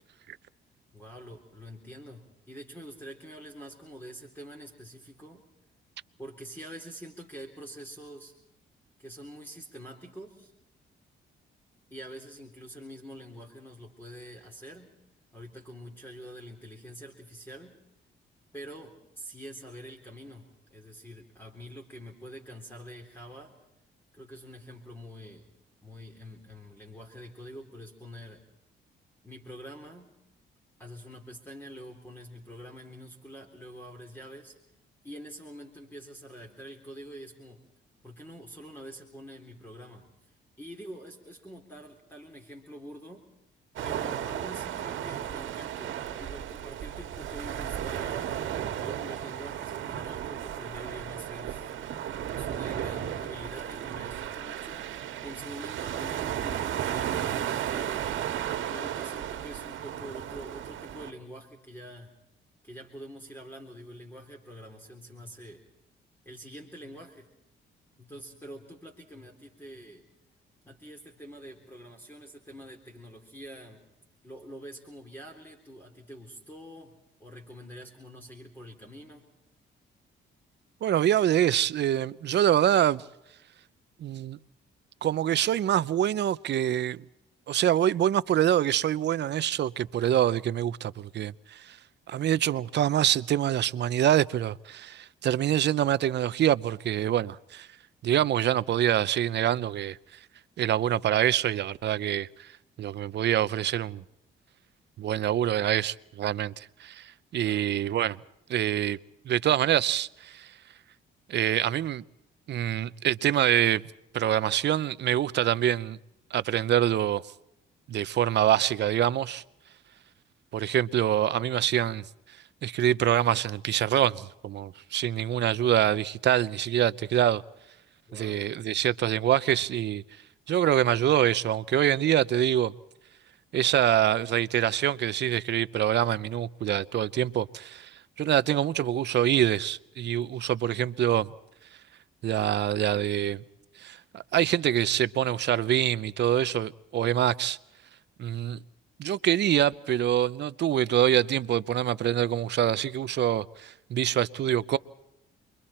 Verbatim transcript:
Wow, lo, lo entiendo. Y de hecho me gustaría que me hables más como de ese tema en específico, porque sí a veces siento que hay procesos que son muy sistemáticos y a veces incluso el mismo lenguaje nos lo puede hacer, ahorita con mucha ayuda de la inteligencia artificial, pero sí es saber el camino. Es decir, a mí lo que me puede cansar de Java, creo que es un ejemplo muy, muy en, en lenguaje de código, pero es poner mi programa, haces una pestaña, luego pones mi programa en minúscula, luego abres llaves y en ese momento empiezas a redactar el código y es como, ¿por qué no solo una vez se pone mi programa? Y digo, es, es como tal, tal un ejemplo burdo, pero aún así creo que, por ejemplo, igual compartirte un poco de los lenguajes en general, creo que podría ser es una gran habilidad y me gusta mucho. En su momento también siento que es un poco otro, otro tipo de lenguaje que ya, que ya podemos ir hablando. Digo, el lenguaje de programación se me hace el siguiente lenguaje. Entonces, pero tú platícame, a ti te, a ti este tema de programación, este tema de tecnología, ¿lo, lo ves como viable? ¿Tú, a ti te gustó o recomendarías como no seguir por el camino? Bueno, viable es. Eh, yo la verdad, mm, como que soy más bueno que... O sea, voy, voy más por el lado de que soy bueno en eso que por el lado de que me gusta, porque a mí de hecho me gustaba más el tema de las humanidades, pero terminé yéndome a tecnología porque, bueno, digamos que ya no podía seguir negando que era bueno para eso y la verdad que lo que me podía ofrecer un buen laburo era eso, realmente. Y bueno, eh, de todas maneras... Eh, a mí mm, el tema de programación me gusta también aprenderlo de forma básica, digamos. Por ejemplo, a mí me hacían escribir programas en el pizarrón, como sin ninguna ayuda digital, ni siquiera teclado Wow. de, de ciertos lenguajes, y yo creo que me ayudó eso, aunque hoy en día te digo, esa reiteración que decís de escribir programa en minúscula todo el tiempo, yo no la tengo mucho porque uso I D E S y uso, por ejemplo, la, la de... Hay gente que se pone a usar Vim y todo eso, o Emacs. Mm, yo quería, pero no tuve todavía tiempo de ponerme a aprender cómo usar, así que uso Visual Studio Code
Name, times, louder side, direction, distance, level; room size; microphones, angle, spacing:
voice 1, 0.9-5.4 6.2-8.3 9.0-10.5 11.9-14.9 15.3-17.8 18.5-23.6 24.1-25.5 25.8-28.4 29.2-30.1 30.8-34.6 35.0-37.6 38.0-40.1 40.6-43.3 43.8-48.3 48.8-51.7 52.3-54.8 55.2-58.1 58.7-62.1 62.6-65.6 66.3-67.3 68.0-70.0 70.7-73.8 74.2-76.9 77.2-79.2 107.4-107.6 128.1-128.4, equal, 10° left, 3.7 m, -45 dB
sound 1, 43.8-61.1, right 10 dB, 75° right, 1.7 m, -34 dB
voice 2, 80.8-83.0 84.0-84.4 85.0-87.0 87.5-91.8 92.1-97.7 98.0-100.0 100.6-102.5 102.8-104.0 105.0-108.2 108.5-109.0 109.3-110.5 111.3-112.0 112.5-113.8 114.1-116.0 116.3-117.2 117.9-119.4 120.5-122.0 122.6-127.4 128.1-130.0 130.5-132.7 133.5-137.9 138.2-141.3 142.2-143.4 143.8-147.6 148.2-148.6 149.0-154.8, right 11 dB, 60° right, 0.7 m, -25 dB
29.5 x 23.5 x 4.4 m
cardioid pair, 90°, 20 cm